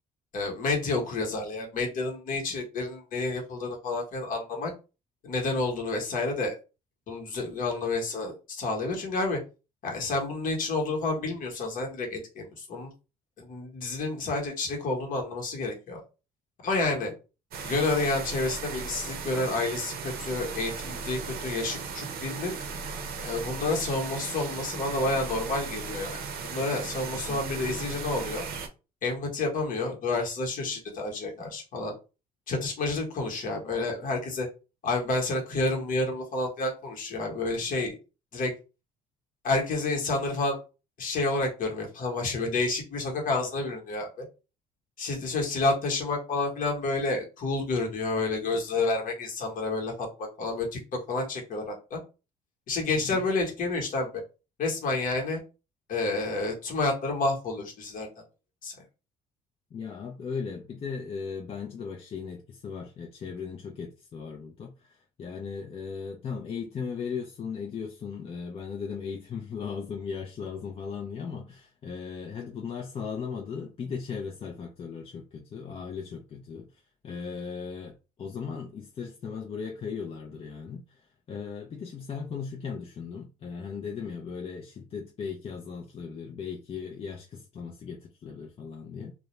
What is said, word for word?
e, medya okuryazarlığı, yani medyanın ne içeriklerin neye yapıldığını falan filan anlamak, neden olduğunu vesaire de bunu düzenli anlamaya sa- sağlayabilir. Çünkü abi yani sen bunun ne için olduğunu falan bilmiyorsan sen direkt etkileniyorsun. Onun e, dizinin sadece içerik olduğunu anlaması gerekiyor. Ama yani gören yani çevresinde bilgisizlik gören, ailesi kötü, eğitimli kötü, yaşı küçük birinin e, bunlara savunması olması bana da bayağı normal geliyor yani. Bunlara savunması olan bir de izleyici ne oluyor? Empati yapamıyor, duyarsızlaşıyor şiddet acıya karşı falan. Çatışmacılık konuşuyor yani. Böyle herkese abi ben sana kıyarım mıyarımla falan filan konuşuyor. Yani böyle şey direkt herkese insanları falan şey olarak görmüyor falan başlıyor. Böyle değişik bir sokak ağzına bürünüyor abi. Şimdi şöyle silah taşımak falan filan böyle cool görünüyor. Böyle gözdağı vermek, insanlara böyle laf atmak falan. Böyle TikTok falan çekiyorlar hatta. İşte gençler böyle etkileniyor işte abi. Resmen yani eee, tüm hayatları mahvoluyor şu dizilerden. Mesela. Ya abi öyle. Bir de e, bence de bak şeyin etkisi var. Ya çevrenin çok etkisi var burada. Yani e, tamam eğitimi veriyorsun, ediyorsun. E, ben de dedim eğitim lazım, yaş lazım falan diye ama e, hadi bunlar sağlanamadı. Bir de çevresel faktörler çok kötü. Aile çok kötü. E, o zaman ister istemez buraya kayıyorlardır yani. E, bir de şimdi sen konuşurken düşündüm. E, hani dedim ya böyle şiddet belki azaltılabilir, belki yaş kısıtlaması getirilebilir falan diye.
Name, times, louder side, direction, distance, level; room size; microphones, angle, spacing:
voice 1, 0.3-4.7 5.2-6.6 7.1-9.4 9.8-12.9 13.4-16.0 16.6-17.1 17.6-22.5 23.2-28.4 29.0-31.9 32.5-34.5 34.8-38.0 38.3-38.5 39.4-40.6 41.0-44.2 45.0-52.0 52.7-54.1 54.6-55.4 55.9-58.1 58.6-58.7, left 3 dB, 50° left, 1.0 m, -29 dB
sound 1, 17.5-28.7, right 5 dB, 65° right, 0.6 m, -37 dB
voice 2, 59.7-89.1, left 6 dB, 35° left, 0.4 m, -37 dB
2.3 x 2.0 x 3.0 m
cardioid pair, 110°, 17 cm